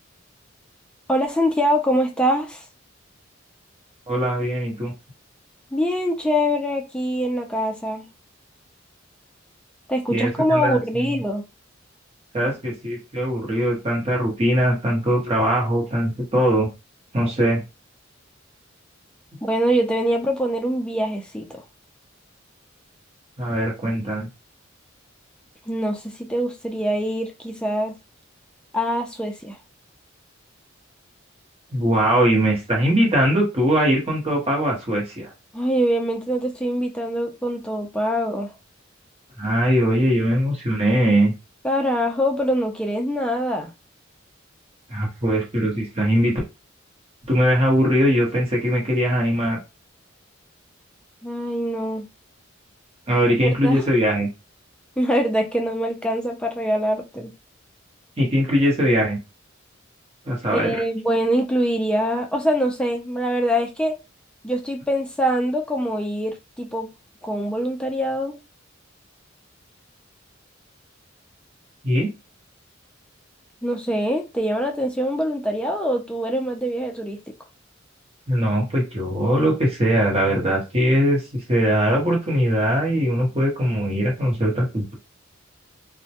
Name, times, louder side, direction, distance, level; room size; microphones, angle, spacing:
voice 1, 1.1-2.7 5.7-8.1 9.9-11.4 19.4-21.6 25.7-27.9 28.7-29.6 35.5-38.5 41.6-43.7 51.2-52.1 53.4-53.8 55.0-57.3 60.5-64.0 64.4-66.9 67.2-68.4 73.6-77.2, equal, 5° left, 0.3 m, -24 dB
voice 2, 4.1-4.9 10.1-11.2 12.3-16.7 17.1-17.6 23.4-24.3 31.7-35.3 39.4-41.3 44.9-46.3 47.3-49.6 53.1-54.3 58.2-59.2 60.3-60.8 71.8-72.1 78.3-84.9, equal, 30° right, 0.9 m, -21 dB
2.1 x 2.1 x 2.7 m
head